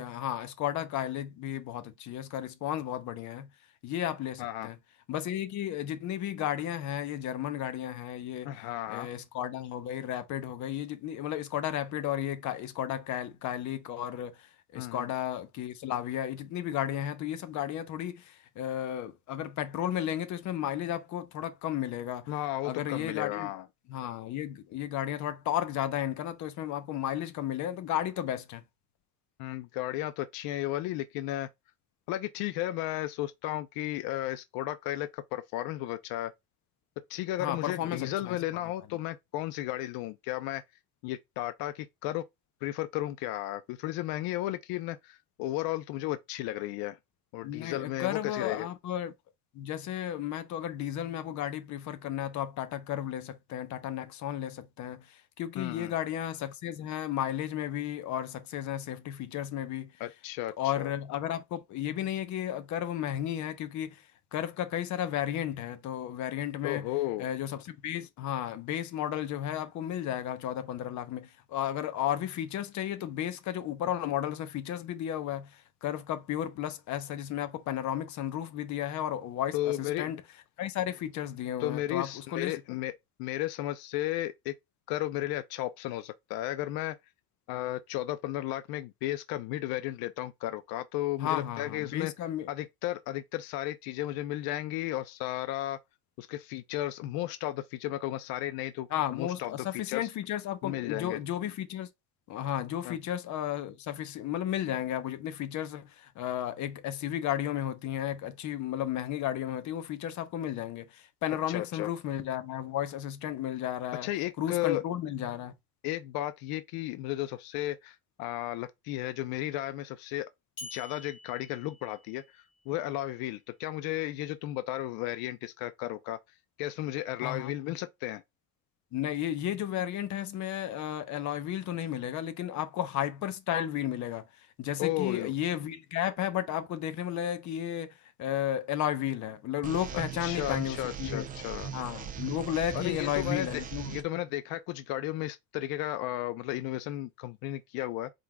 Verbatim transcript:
हाँ, स्कोडा कायलिक भी बहुत अच्छी है, उसका रिस्पॉन्स बहुत बढ़िया है। ये आप ले हाँ सकते हाँ हैं। बस ये है कि जितनी भी गाड़ियां हैं, ये जर्मन गाड़ियां हैं, ये हाँ। स्कोडा हो गई, रैपिड हो गई, ये जितनी मतलब स्कोडा रैपिड और ये का, स्कोडा कायल, कायलिक और हम्म। स्कोडा की स्लाविया, ये जितनी भी गाड़ियां हैं, तो ये सब गाड़ियां थोड़ी अ, अगर पेट्रोल में लेंगे तो इसमें माइलेज आपको थोड़ा कम मिलेगा। हाँ, वो तो अगर कम ये मिलेगा, गाड़ी, हाँ। हाँ, ये ये गाड़ियां थोड़ा टॉर्क ज़्यादा है इनका ना, तो इसमें आपको माइलेज कम मिलेगा, तो गाड़ी तो बेस्ट है। हम्म, गाड़ियां तो अच्छी हैं ये वाली, लेकिन अ, हालांकि ठीक है, मैं सोचता हूँ कि अ, स्कोडा काइलैक का परफॉर्मेंस बहुत अच्छा है। तो ठीक है, अगर हाँ, मुझे परफॉर्मेंस डीजल अच्छा है में लेना स्कॉडा हो तो का। मैं कौन सी गाड़ी लूं? क्या मैं ये टाटा की कर्व प्रीफर करूं क्या? क्योंकि थोड़ी सी महंगी है वो, लेकिन ओवरऑल तो मुझे वो अच्छी लग रही है। और डीजल नहीं, में वो कर्व कैसी रहेगी? आप, जैसे मैं तो अगर डीजल में आपको गाड़ी प्रीफर करना है तो आप टाटा कर्व ले सकते हैं, टाटा नेक्सॉन ले सकते हैं, क्योंकि ये हम्म। गाड़ियां सक्सेस हैं माइलेज में भी और सक्सेस हैं सेफ्टी फीचर्स में भी। अच्छा अच्छा। और अगर आपको ये भी नहीं है कि कर्व महंगी है, क्योंकि कर्व का कई सारा वेरिएंट है, तो वेरिएंट में ओहो। अ, जो सबसे बेस, हाँ, बेस मॉडल जो है आपको मिल जाएगा चौदह पंद्रह लाख में। अगर और भी फीचर्स चाहिए तो बेस का जो ऊपर वाला मॉडल उसमें फीचर्स भी दिया हुआ है। कर्व का प्योर प्लस एस है, जिसमें आपको पैनोरामिक सनरूफ भी दिया है और वॉइस तो मेरी असिस्टेंट, कई सारे फीचर्स दिए तो हुए हैं, तो मेरी आप उसको ले मेरे सकते हैं। मे, मेरे समझ से एक कर्व मेरे लिए अच्छा ऑप्शन हो सकता है। अगर मैं चौदह पंद्रह लाख में एक बेस का मिड वेरिएंट लेता हूँ कर्व का, तो मुझे हाँ हाँ लगता है कि हाँ, इसमें बेस का मी- अधिकतर अधिकतर सारी चीजें मुझे मिल जाएंगी, और सारा उसके features, most of the feature, मैं कहूँगा सारे नहीं तो हाँ, most most of the sufficient features features आपको, मिल जो जाएंगे। जो भी फीचर्स, हाँ, जो हाँ। फीचर्स सफिशिएंट मतलब मिल जाएंगे आपको, जितने फीचर्स एक एसयूवी गाड़ियों में होती हैं, एक अच्छी मतलब महंगी गाड़ियों में होती हैं, वो फीचर्स आपको मिल जाएंगे। अच्छा पैनोरामिक अच्छा। सनरूफ मिल जा रहा है, वॉइस असिस्टेंट मिल जा रहा है, अच्छा, एक क्रूज कंट्रोल मिल जा रहा है। एक बात ये कि मुझे जो सबसे आ, लगती है, जो मेरी राय में सबसे ज्यादा जो एक गाड़ी का लुक बढ़ाती है, वो है अलॉय व्हील। तो क्या मुझे ये जो तुम बता रहे हो वेरिएंट इसका कर्व का, क्या इसमें मुझे हाँ अलॉय हाँ, व्हील मिल सकते हैं? नहीं, ये ये जो वेरिएंट है इसमें एलॉय व्हील तो नहीं मिलेगा, लेकिन आपको हाइपर स्टाइल व्हील मिलेगा। जैसे कि ओ। ये व्हील कैप है, बट आपको देखने में लगेगा कि ये एलॉय व्हील है, मतलब लोग पहचान नहीं अच्छा पाएंगे अच्छा उसे कि अच्छा ये, अच्छा। हाँ, लोगों को लगेगा अरे कि ये तो एलॉय मैंने व्हील है, दे, लेकिन वो- ये तो मैंने देखा है कुछ गाड़ियों में इस तरीके का, आ, मतलब इनोवेशन कंपनी ने किया हुआ है।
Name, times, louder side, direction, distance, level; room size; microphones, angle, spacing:
voice 1, 0.0-3.5 3.8-4.8 5.1-22.3 22.6-23.5 23.9-28.6 37.4-38.4 47.4-49.1 49.5-59.9 60.6-66.9 67.2-80.2 80.6-82.5 91.2-92.5 98.9-101.9 102.3-114.1 114.4-115.5 127.2-127.5 128.9-141.2 141.7-144.0, left 11 dB, 55° left, 0.8 m, -33 dB
voice 2, 4.4-4.7 8.4-9.1 14.8-15.1 22.3-23.6 29.4-31.5 32.1-36.3 37.1-40.6 41.0-42.2 42.6-47.0 47.3-48.7 55.6-55.9 60.0-60.9 66.6-67.3 79.5-80.1 81.6-82.9 83.2-84.5 84.9-87.0 87.5-92.1 92.5-95.8 96.2-98.9 99.1-100.1 100.6-101.2 102.8-103.0 111.5-111.9 114.0-114.8 115.8-120.3 120.6-126.2 126.6-128.2 134.8-135.3 139.9-141.7 142.7-143.6 143.9-148.1, left 15 dB, 90° left, 0.5 m, -34 dB
sound 1, 120.6-122.6, left 2 dB, 35° left, 2.3 m, -48 dB
sound 2, 139.6-144.0, right 8 dB, 25° right, 0.4 m, -39 dB
4.5 x 3.8 x 2.2 m
cardioid pair, 155°, 35 cm